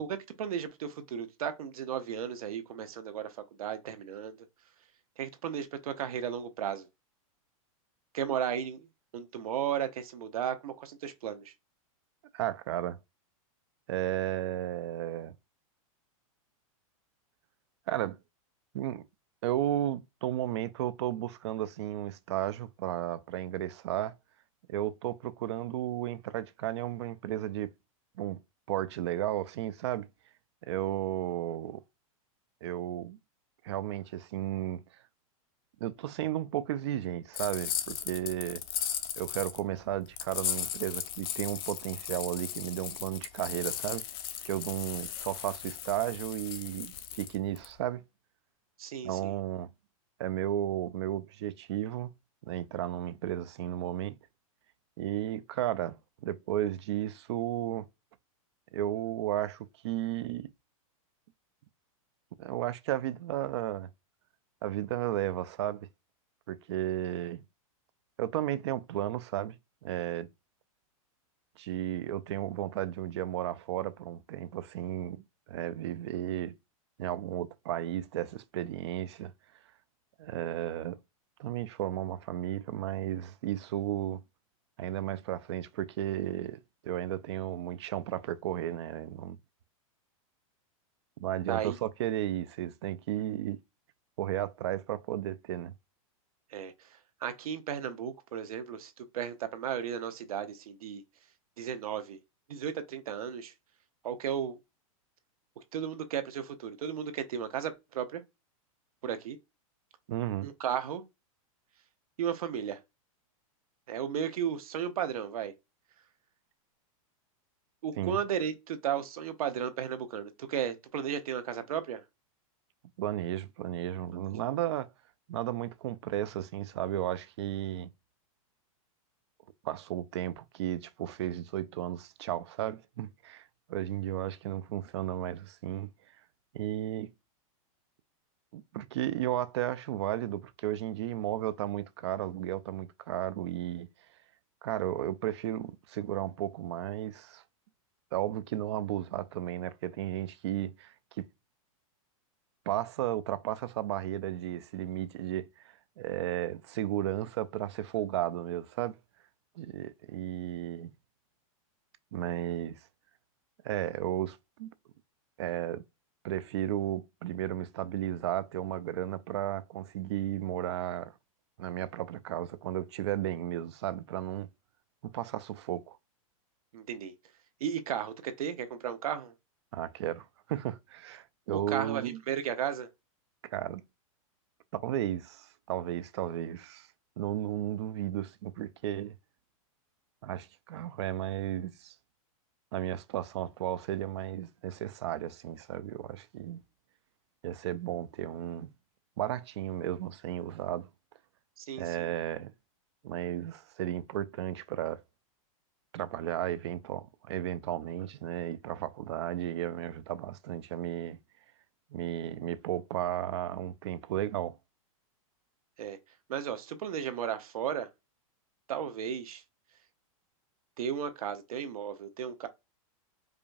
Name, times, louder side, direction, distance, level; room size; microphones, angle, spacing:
voice 1, 0.0-3.3 3.6-4.4 5.2-6.9 8.1-8.9 9.1-11.5 48.8-49.4 91.5-91.8 96.5-96.7 97.2-101.0 101.6-102.2 102.5-103.5 104.0-104.6 105.6-108.2 109.0-109.4 110.4-111.0 112.2-112.8 113.9-115.5 117.8-122.0 176.7-177.1 177.6-179.3 181.5-182.9 201.6-202.1 215.8-216.0 216.3-217.9 218.7-219.4 220.8-222.5, right 9 dB, 85° right, 0.8 m, -34 dB
voice 2, 12.3-13.0 13.9-15.3 17.9-18.2 18.7-19.0 19.4-24.1 24.7-27.7 28.2-28.4 28.7-30.1 30.6-31.8 32.6-33.2 33.6-34.8 35.8-38.6 39.2-44.0 44.4-48.0 49.0-49.7 50.2-52.1 52.4-54.2 55.0-57.9 58.7-60.5 62.4-63.9 64.6-65.9 66.5-67.4 68.2-69.6 69.8-70.3 71.6-76.5 77.0-79.3 80.2-81.0 81.4-84.2 84.8-89.4 91.2-93.6 94.2-95.7 110.1-110.5 118.0-118.2 123.0-124.9 125.3-127.9 129.6-135.9 136.5-137.1 138.5-143.9 144.6-147.4 148.1-151.2 152.7-159.0 159.6-160.9 162.1-162.8 163.6-164.7 165.4-165.8 166.2-171.1 171.6-174.5 175.0-176.0 179.7-182.2 183.4-183.8 184.7-186.9 187.2-189.1 190.2-191.9 192.7-196.6 197.4-198.7 199.2-200.9 201.8-202.5 203.0-205.0 205.9-211.2 211.9-214.6, right 12 dB, 50° right, 0.4 m, -34 dB
sound 1, 37.3-39.6 40.2-47.7, left 10 dB, 40° left, 0.5 m, -37 dB
5.0 x 2.3 x 2.6 m
supercardioid pair, 175°, 18 cm